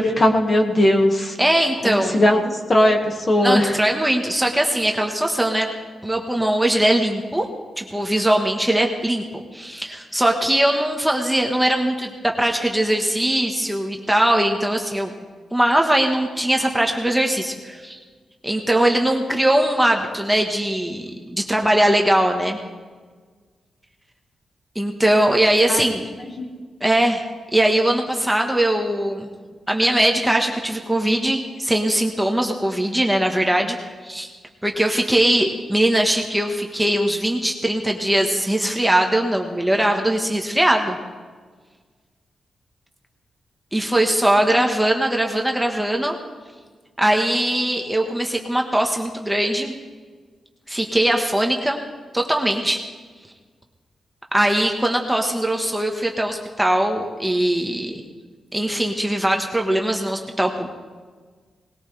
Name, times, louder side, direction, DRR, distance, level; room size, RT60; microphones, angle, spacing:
voice 1, 0.0-1.3 1.8-2.4 2.7-3.8 25.7-25.8 26.4-26.5 44.5-44.6, left 1 dB, 35° left, 3 dB, 1.8 m, -18 dB
voice 2, 1.4-2.2 3.4-5.7 6.0-7.5 7.8-15.1 15.5-18.0 18.4-22.6 24.7-26.1 26.8-27.2 27.5-29.3 29.7-33.8 34.0-34.3 34.6-41.0 43.7-46.2 47.0-49.7 50.7-51.8 52.1-52.8 54.3-58.0 58.5-60.7, right 1 dB, 5° right, 2 dB, 1.4 m, -20 dB
20.0 x 18.0 x 3.4 m, 1.5 s
cardioid pair, 100°, 0 cm